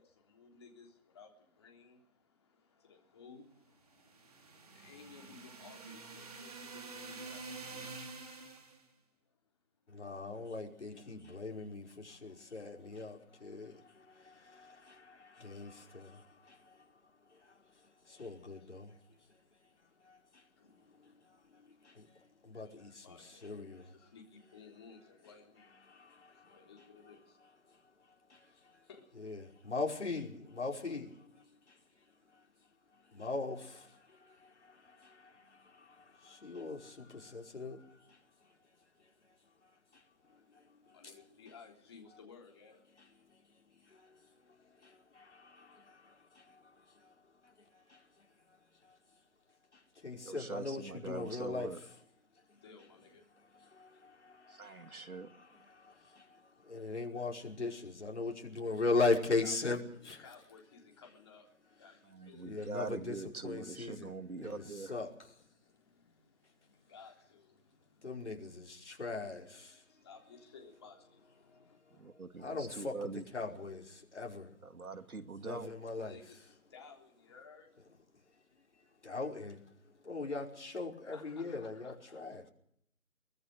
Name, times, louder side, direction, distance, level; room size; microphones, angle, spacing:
voice 1, 0.3-0.9 1.1-1.3 1.6-2.0 2.9-3.5 4.8-7.9 22.5-22.7 23.0-23.6 24.1-25.7 26.5-27.2 28.9-29.0 34.1-34.4 36.4-37.4 37.9-38.0 40.9-42.8 52.6-53.2 59.4-59.8 60.0-61.4 61.8-62.0 62.3-62.5 66.9-67.5 70.0-71.2 76.0-76.2 76.7-77.7 81.0-81.9, left 5 dB, 20° left, 3.5 m, -56 dB
sound 1, 3.9-8.8, right 3 dB, 25° right, 3.8 m, -48 dB
voice 2, 9.9-16.9 17.3-17.6 18.0-19.0 20.0-20.4 21.0-23.9 25.9-26.7 28.3-28.8 29.2-31.8 32.3-32.4 33.1-37.8 38.1-38.2 40.9-41.1 43.3-43.4 43.8-47.2 47.4-48.2 48.8-49.0 49.7-52.0 53.7-59.8 60.1-60.2 62.4-65.3 68.0-69.7 71.5-71.7 72.1-74.5 75.4-76.2 79.0-79.6 80.0-82.5, left 3 dB, 55° left, 5.4 m, -40 dB
voice 3, 50.2-51.8 54.5-55.3 62.1-64.9 72.0-73.2 74.6-75.7, right 4 dB, 80° right, 2.6 m, -43 dB
23.5 x 20.0 x 6.6 m
figure-of-eight pair, 170°, 42 cm